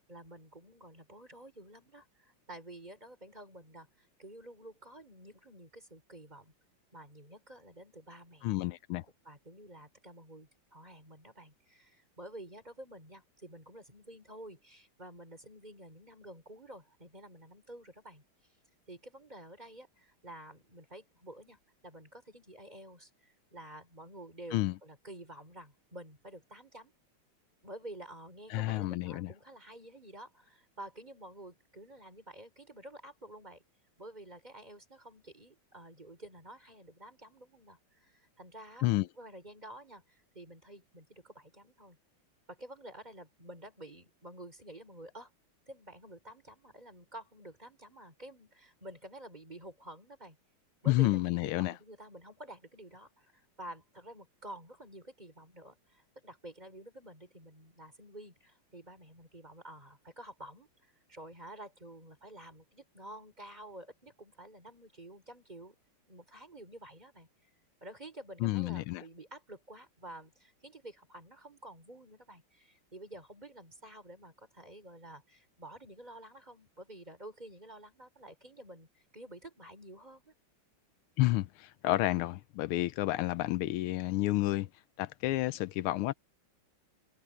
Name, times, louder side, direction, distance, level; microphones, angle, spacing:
voice 1, 0.1-6.5 6.9-8.6 9.2-18.2 18.9-26.9 27.6-33.6 34.0-38.9 39.2-42.0 42.5-45.3 45.7-50.4 50.8-65.8 66.1-67.3 67.8-80.3, right 1 dB, 20° right, 4.8 m, -50 dB
voice 2, 8.4-9.0 24.5-24.7 28.5-29.3 38.8-39.1 50.9-51.7 68.4-69.0 81.2-84.7 85.0-86.1, left 17 dB, 85° left, 1.5 m, -30 dB
omnidirectional pair, 2.4 m